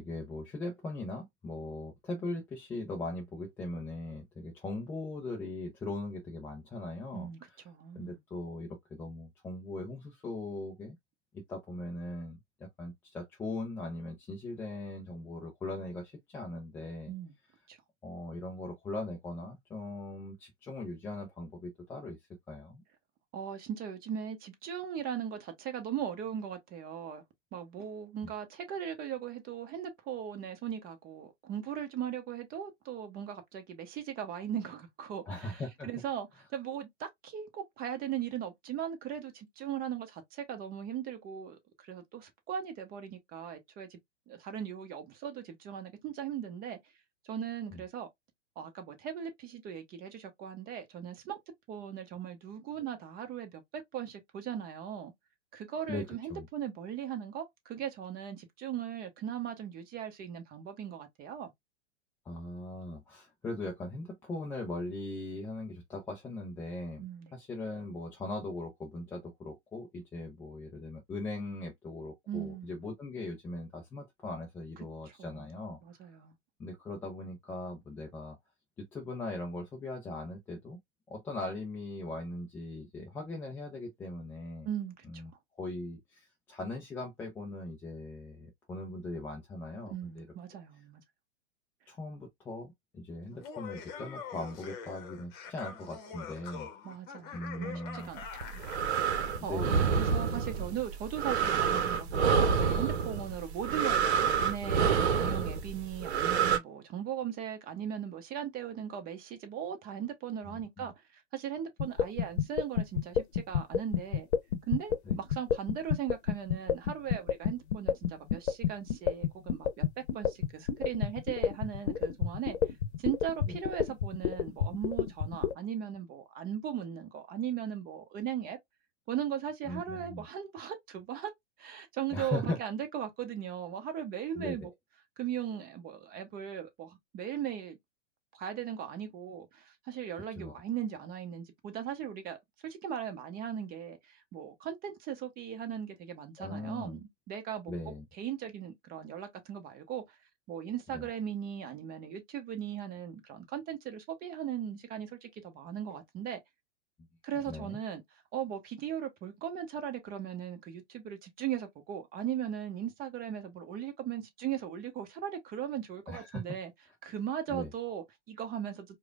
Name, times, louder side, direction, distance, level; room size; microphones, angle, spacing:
voice 1, 0.0-7.3 7.9-11.0 11.3-17.1 18.0-22.2 22.5-22.8 35.3-35.9 47.7-47.8 55.9-56.5 62.3-67.0 67.3-75.8 76.6-78.4 78.8-80.8 81.1-84.7 85.1-85.3 85.6-90.2 91.9-96.7 97.3-98.1 99.5-100.0 110.4-110.9 115.1-115.2 123.4-123.5 129.7-130.3 132.1-132.6 134.4-134.7 140.4-140.6 146.4-147.0 147.7-148.0 150.9-151.1 157.5-157.8 166.1-166.4 167.5-167.7, left 2 dB, 5° left, 0.3 m, -40 dB
voice 2, 7.6-8.2 17.1-17.3 17.7-17.8 23.3-27.2 27.5-36.3 36.5-44.0 44.3-46.8 47.2-48.1 48.6-51.4 51.7-55.1 55.5-61.5 67.0-67.3 72.3-72.7 75.1-75.5 75.8-76.3 84.6-85.2 89.9-91.0 96.8-98.6 99.4-99.7 100.0-114.3 114.7-122.6 123.0-128.6 129.1-131.3 131.6-134.7 135.2-137.8 138.3-142.4 142.6-147.7 148.2-150.2 150.5-156.4 157.2-158.0 158.3-166.7 167.0-169.0, right 9 dB, 25° right, 0.9 m, -38 dB
Laughter, 93.3-98.9, left 6 dB, 25° left, 1.0 m, -44 dB
sound 1, 98.2-106.6, right 6 dB, 65° right, 0.9 m, -28 dB
sound 2, 111.8-125.5, left 8 dB, 65° left, 0.8 m, -29 dB
4.7 x 2.3 x 2.4 m
figure-of-eight pair, 110°, 35 cm